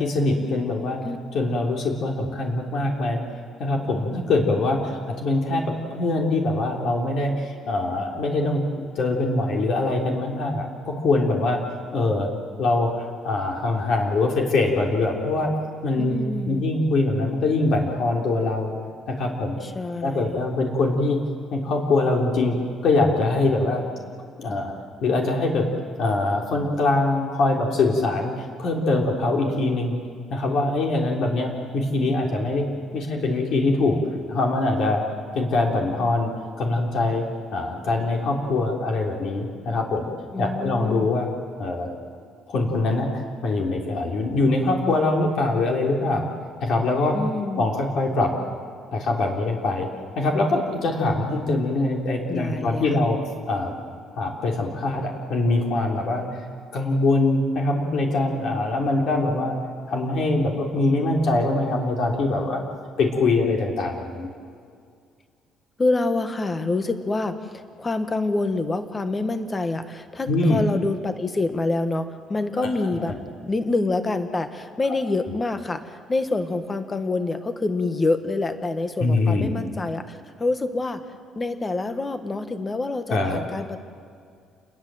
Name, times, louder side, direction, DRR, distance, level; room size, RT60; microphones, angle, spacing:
voice 1, 0.0-1.0 1.3-3.2 3.6-5.6 5.9-11.6 11.9-12.3 12.6-15.5 15.8-16.2 16.5-18.7 19.1-19.6 20.0-21.2 21.5-22.6 22.8-23.9 24.4-24.7 25.0-25.7 26.0-29.9 30.3-32.7 32.9-34.0 34.3-35.0 35.3-36.3 36.6-37.3 37.5-40.1 40.4-41.3 41.6-41.9 42.5-46.3 46.6-47.2 47.6-48.3 48.9-49.9 50.2-53.2 53.5-53.7 54.2-56.3 56.7-59.5 59.9-62.6 63.0-64.3 70.3-70.6 72.6-73.1 79.0-79.5 83.1-83.4, left 2 dB, 55° left, 0 dB, 3.6 m, -23 dB
voice 2, 16.0-16.7 19.6-20.5 40.3-41.1 47.1-47.7 52.3-52.9 65.8-81.1 81.3-83.8, left 2 dB, 20° left, 9 dB, 1.4 m, -26 dB
28.5 x 21.0 x 7.8 m, 2.3 s
cardioid pair, 165°, 0 cm